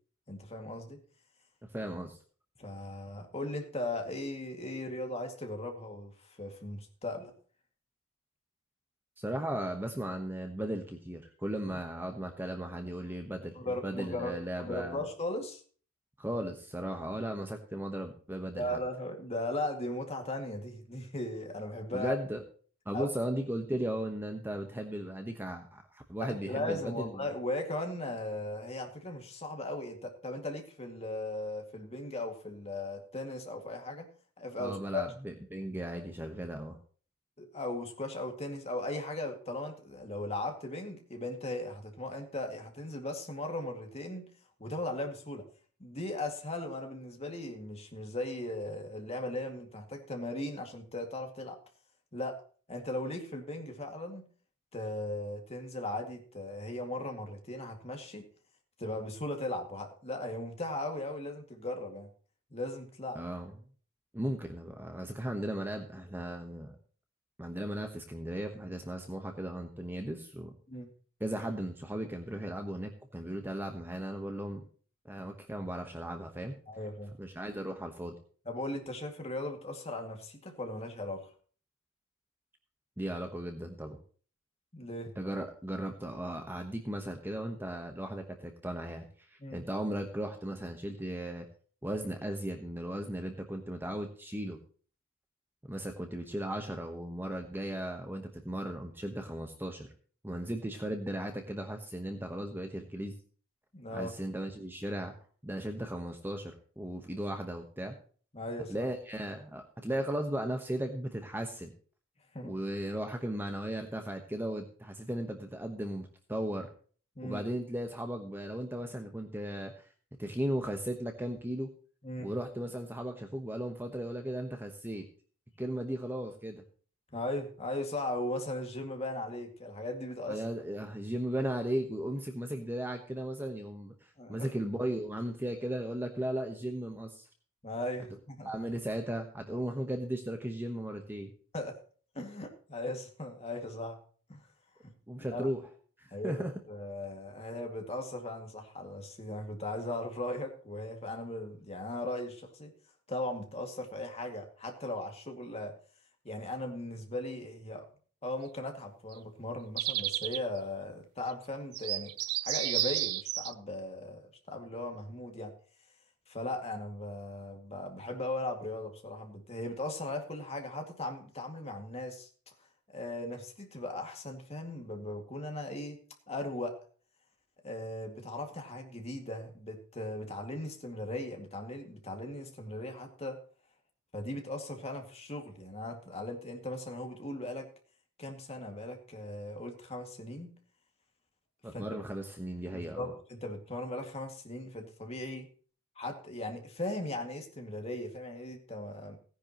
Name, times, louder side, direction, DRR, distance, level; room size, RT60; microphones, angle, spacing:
voice 1, 0.3-1.0 2.6-7.3 13.6-15.6 18.5-22.2 22.9-23.1 26.2-34.1 34.4-35.0 37.4-44.3 44.6-45.4 45.8-51.6 52.1-52.4 52.7-54.3 54.7-58.3 58.8-62.1 62.5-63.2 70.7-70.9 76.7-77.1 78.5-81.3 84.7-85.1 89.4-89.6 103.7-104.1 108.3-108.8 112.3-112.6 117.2-117.4 122.0-122.3 127.1-130.4 134.2-134.5 137.6-138.5 141.5-141.8 142.1-144.0 144.3-144.4 144.8-145.5 146.1-152.7 153.1-155.8 156.2-157.9 158.2-162.1 162.4-165.5 166.3-172.3 172.9-176.0 176.3-176.8 177.6-183.4 184.1-187.7 188.2-190.6 191.7-191.8 192.7-195.5 196.0-199.2, left 1 dB, 30° left, 3 dB, 2.2 m, -38 dB
voice 2, 1.7-2.2 9.2-15.0 16.2-18.8 21.9-22.4 22.9-27.3 34.6-36.8 63.1-63.5 64.1-66.8 67.4-70.5 71.2-74.6 75.0-76.5 77.2-78.2 83.0-84.0 85.2-91.5 91.8-94.6 95.7-99.9 100.2-103.1 103.9-105.1 105.4-107.9 108.7-111.7 112.4-116.7 117.2-119.9 120.2-121.7 122.2-125.0 125.6-126.6 130.3-137.2 138.4-141.3 145.1-145.6 146.0-146.5 191.6-193.1, right 1 dB, 10° right, 4 dB, 1.2 m, -36 dB
sound 1, 159.1-159.2 159.8-160.4 161.3-161.4 161.7-163.5, right 15 dB, 80° right, 0.5 m, -32 dB
17.0 x 10.5 x 3.0 m, 0.41 s
head